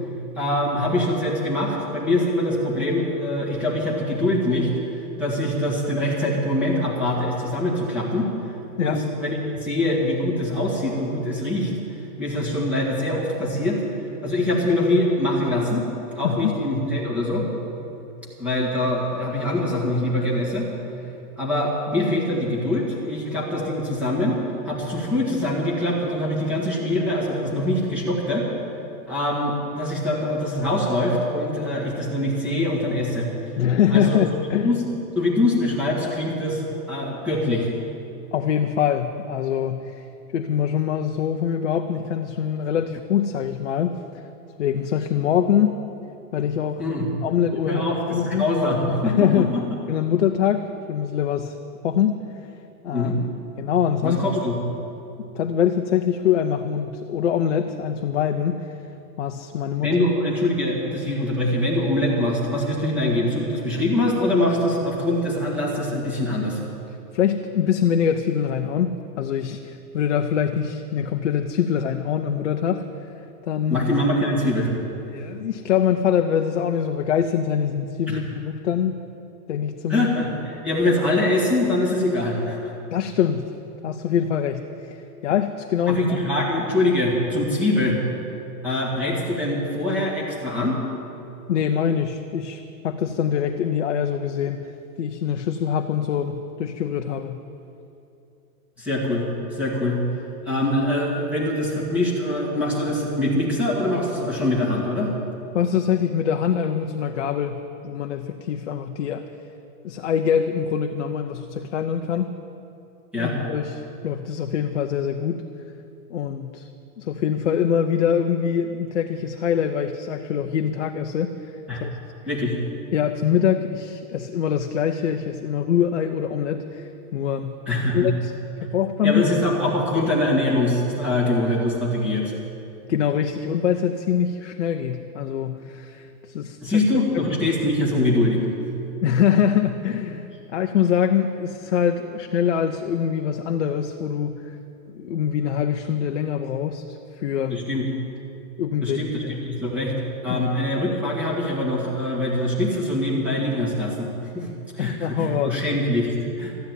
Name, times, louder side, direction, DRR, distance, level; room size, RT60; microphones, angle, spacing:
voice 1, 0.4-8.3 8.8-13.8 14.2-15.9 16.1-17.5 18.4-20.7 21.4-24.4 24.6-28.5 29.1-33.3 33.9-34.2 34.6-34.9 35.2-37.7 46.8-47.1 47.7-49.6 52.9-53.2 54.0-54.6 59.8-66.6 73.7-74.7 78.1-78.2 79.9-80.3 80.6-82.7 85.9-88.0 88.6-90.8 98.8-100.0 100.5-105.1 113.1-113.4 121.7-121.8 122.2-122.6 127.7-128.1 129.0-132.3 136.6-138.5 147.5-147.9 148.8-149.9 150.2-154.1 154.3-154.5 154.8-156.6, left 1 dB, 5° right, -6 dB, 2.2 m, -23 dB
voice 2, 33.6-34.8 38.3-40.0 40.3-44.2 44.6-45.8 46.3-46.8 47.2-48.5 49.0-49.5 49.9-51.6 51.8-52.2 52.8-53.1 53.6-54.2 55.4-58.7 59.2-59.9 67.1-72.8 73.4-73.8 75.1-79.0 79.5-80.1 82.9-83.5 83.8-86.0 91.5-94.7 95.0-97.4 105.5-107.6 107.8-109.2 109.8-112.3 113.2-115.4 116.1-116.7 117.0-121.9 122.9-127.6 127.9-128.3 128.6-129.2 132.9-136.6 139.0-144.5 144.9-147.6 148.6-149.0 150.3-150.4 154.8-155.6, left 8 dB, 50° left, 6 dB, 0.7 m, -24 dB
13.5 x 10.5 x 9.2 m, 2.8 s
hypercardioid pair, 180°, 47 cm